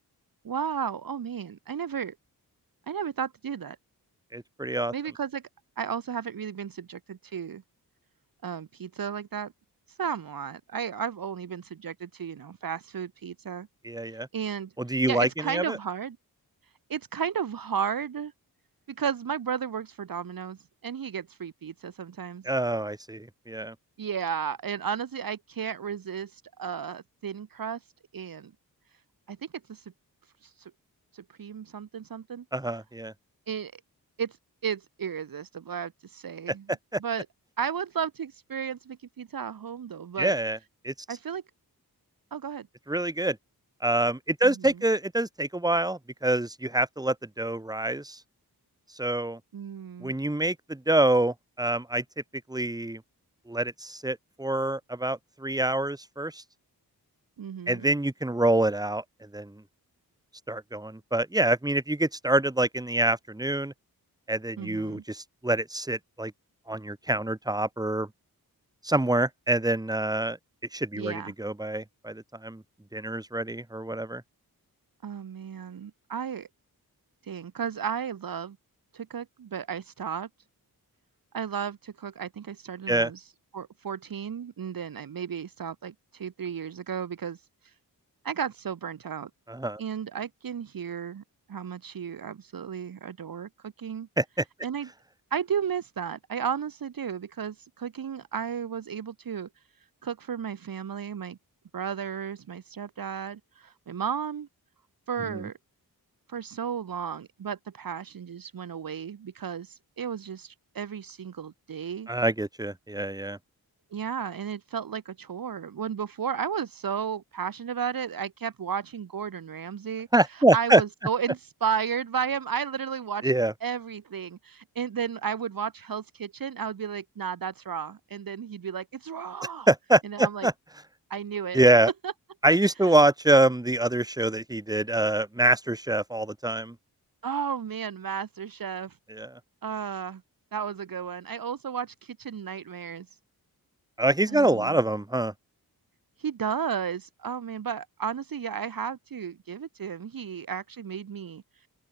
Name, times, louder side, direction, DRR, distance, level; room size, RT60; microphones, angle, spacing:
voice 1, 0.4-2.1 2.9-3.8 4.9-5.4 5.8-7.6 8.4-9.5 10.0-13.7 14.3-14.7 15.1-16.2 16.9-18.3 18.9-22.5 24.0-27.8 28.1-28.5 29.3-29.8 30.6-30.7 31.1-32.4 33.5-33.8 34.2-34.4 34.6-36.6 37.0-37.3 37.6-40.4 41.1-41.4 42.3-42.7 44.4-44.7 49.5-50.1 57.4-57.9 64.6-65.0 70.9-71.3 75.0-76.5 77.3-78.6 78.9-80.3 81.3-83.2 83.5-87.4 88.2-89.3 89.8-91.2 91.5-94.1 94.6-94.9 95.3-99.5 100.0-101.4 101.7-104.5 105.1-105.5 106.3-112.1 113.9-120.1 120.5-123.3 123.6-129.7 130.0-130.5 131.1-131.6 132.0-132.1 137.2-139.0 139.6-140.2 140.5-143.1 144.3-144.8 146.2-151.4, right 7 dB, 60° right, 1.1 m, -33 dB
voice 2, 4.3-4.9 13.8-14.3 14.8-15.8 22.4-23.7 32.5-33.1 36.9-37.0 40.2-40.6 40.8-40.9 42.9-43.4 43.8-48.2 49.0-49.4 50.0-52.0 52.5-53.0 53.5-56.4 57.7-59.0 59.3-59.6 60.5-63.7 64.3-66.3 66.7-68.1 68.8-70.4 70.7-72.6 72.9-74.2 82.9-83.1 89.5-89.8 94.2-94.4 105.3-105.4 112.1-113.4 120.1-120.8 123.2-123.5 129.7-130.5 131.5-131.9 132.4-136.8 139.1-139.3 144.0-145.3, right 1 dB, 10° right, 2.0 m, -25 dB
open air
wide cardioid pair, 105°, 38 cm